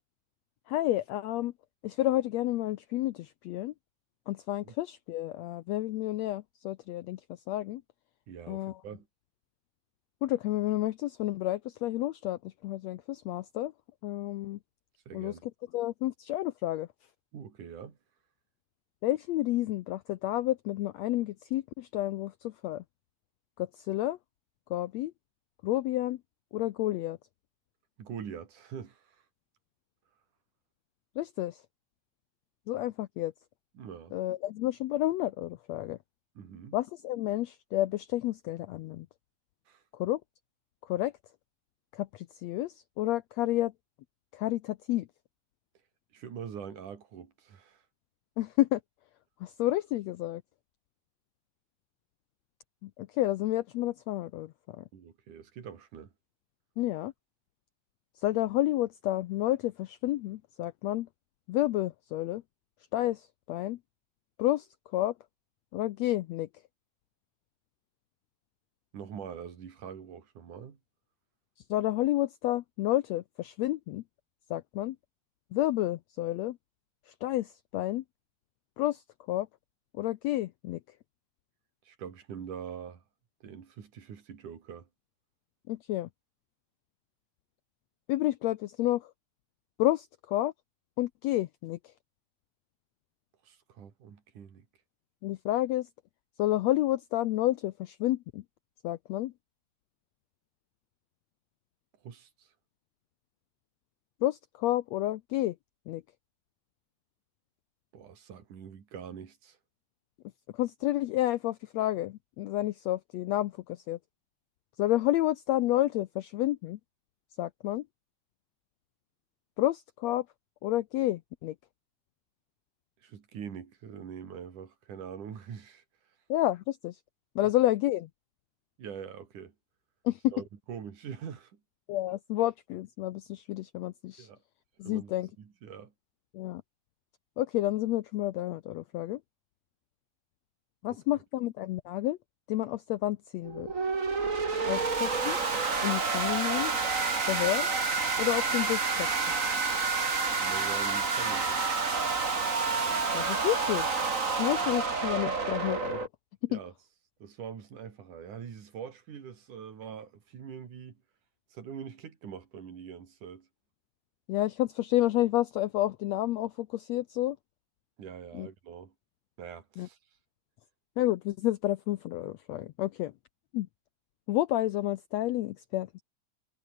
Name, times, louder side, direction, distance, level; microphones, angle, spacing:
voice 1, 0.7-1.5 1.8-3.7 4.3-7.2 7.5-7.8 8.5-8.8 10.2-13.7 14.0-14.6 15.1-15.3 15.7-16.9 19.0-22.8 23.6-24.2 24.7-25.1 25.6-26.2 26.5-27.2 31.2-31.6 32.7-33.3 34.1-36.0 36.7-39.1 39.9-40.2 40.8-41.1 41.9-43.7 44.3-45.1 48.4-48.8 49.4-50.4 52.8-54.8 56.8-57.1 58.2-61.1 61.5-62.4 62.9-63.8 64.4-64.7 64.9-65.1 65.7-66.5 71.7-74.0 74.5-75.0 75.5-76.6 77.1-78.0 78.8-79.0 79.3-79.5 79.9-80.8 85.7-86.1 88.1-89.1 89.8-90.5 91.0-91.8 95.2-95.9 96.4-98.4 98.8-99.3 104.2-105.5 105.9-106.0 110.5-114.0 114.8-116.8 117.4-117.8 119.6-120.2 120.6-121.5 126.3-127.0 127.3-128.1 130.0-130.3 131.9-134.3 134.8-135.3 136.3-136.6 137.4-139.2 140.8-142.2 142.5-143.7 144.6-145.4 145.8-146.7 147.3-147.7 148.2-149.1 153.1-153.9 154.4-156.1 156.5-156.6 164.3-167.4 168.3-168.5 169.8-169.9 171.0-173.1 173.5-173.7 174.3-176.0, left 15 dB, 80° left, 1.5 m, -30 dB
voice 2, 8.3-9.1 15.1-15.4 17.3-18.0 28.0-29.2 33.7-34.2 36.4-36.8 39.7-39.8 46.1-47.8 54.9-56.1 68.9-70.8 81.8-83.0 83.4-84.9 93.4-94.7 102.0-102.5 107.9-109.6 123.0-125.8 127.4-127.5 128.8-129.5 130.3-131.6 134.2-134.4 134.8-135.1 135.4-135.9 140.9-141.0 150.3-151.7 156.5-156.7 157.2-161.0 161.5-163.5 168.0-168.9 169.4-170.0, right 7 dB, 70° right, 4.4 m, -44 dB
sound 1, 143.4-156.1, right 4 dB, 25° right, 2.3 m, -29 dB
omnidirectional pair, 3.8 m